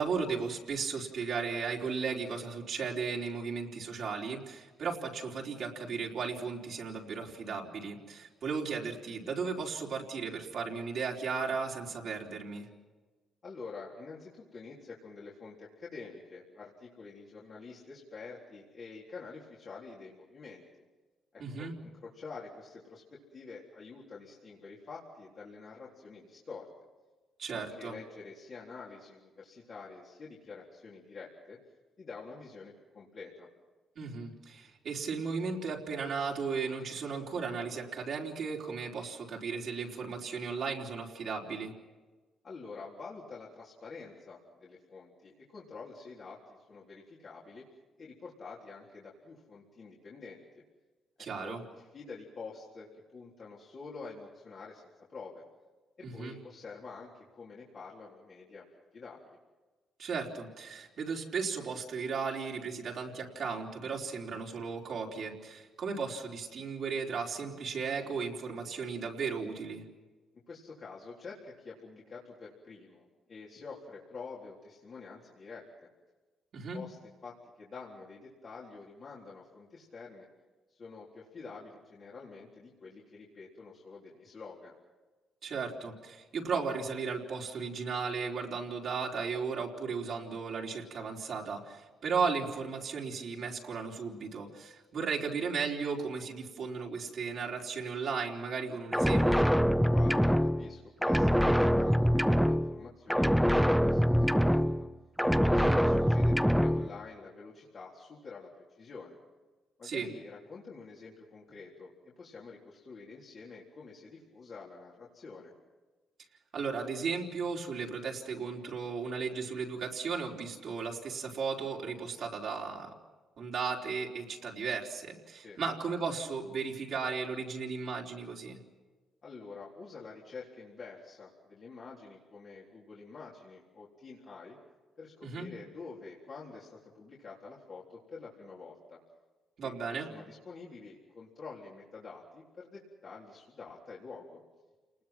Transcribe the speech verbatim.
Lavoro devo spesso spiegare ai colleghi cosa succede nei movimenti sociali, però faccio fatica a capire quali fonti siano davvero affidabili. Volevo chiederti da dove posso partire per farmi un'idea chiara senza perdermi. Allora, innanzitutto inizia con delle fonti accademiche, articoli di giornalisti esperti e i canali ufficiali dei movimenti. Ecco, Mhm. incrociare queste prospettive aiuta a distinguere i fatti dalle narrazioni distorte. Anche Certo. leggere sia analisi universitarie sia dichiarazioni dirette ti dà una visione più completa. Mhm. E se il movimento è appena nato e non ci sono ancora analisi accademiche, come posso capire se le informazioni online sono affidabili? Allora, valuta la trasparenza delle fonti e controlla se i dati sono verificabili e riportati anche da più fonti indipendenti. Ecco, Chiaro? diffida di post che puntano solo a emozionare senza prove e poi Mhm. osserva anche come ne parlano i media più affidabili. Certo, vedo spesso post virali ripresi da tanti account, però sembrano solo copie. Come posso distinguere tra semplice eco e informazioni davvero utili? In questo caso cerca chi ha pubblicato per primo e se offre prove o testimonianze dirette. Mhm. Post infatti che danno dei dettagli o rimandano a fonti esterne sono più affidabili generalmente di quelli che ripetono solo degli slogan. Certo, io provo a risalire al post originale guardando data e ora oppure usando la ricerca avanzata, però le informazioni si mescolano subito. Vorrei capire meglio come si diffondono queste narrazioni online, magari con un esempio. Guarda, capisco, può essere frustrante vedere le informazioni condividere senza controllo. E questo succede perché online la velocità supera la precisione. Magari Sì. raccontami un esempio concreto e possiamo ricostruire insieme come si è diffusa la narrazione. Allora, ad esempio, sulle proteste contro una legge sull'educazione ho visto la stessa foto ripostata da con date e città diverse. Sì. Ma come posso verificare l'origine di immagini così? Allora, usa la ricerca inversa delle immagini come Google Immagini o TinEye per Mhm. scoprire dove e quando è stata pubblicata la foto per la prima volta. Va E se bene? sono disponibili, controlli i metadati per dettagli su data e luogo.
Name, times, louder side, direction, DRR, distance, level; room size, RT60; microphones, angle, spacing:
voice 1, 0.0-12.7 21.4-21.7 27.4-27.9 34.0-41.7 51.2-51.6 56.0-56.4 60.0-69.8 76.5-76.8 85.4-99.5 105.5-105.8 109.8-110.1 116.5-122.9 123.4-128.6 135.2-135.5 139.6-140.1, right 5 dB, 60° right, -1 dB, 4.2 m, -35 dB
voice 2, 13.4-20.6 21.3-26.7 27.5-31.6 32.0-33.5 42.4-47.7 48.0-50.4 51.4-54.8 55.1-55.4 56.0-59.2 70.5-75.9 76.7-80.3 80.7-84.7 99.9-104.9 105.4-109.2 109.8-115.5 125.4-125.6 129.2-134.6 135.0-139.0 139.6-144.4, left 4 dB, 45° left, -5 dB, 3.9 m, -48 dB
sound 1, 98.9-100.8 101.0-102.8 103.1-104.9 105.2-106.9, equal, ahead, 0.8 m, -25 dB
29.0 x 20.5 x 6.0 m, 1.3 s
cardioid pair, 90°, 0 cm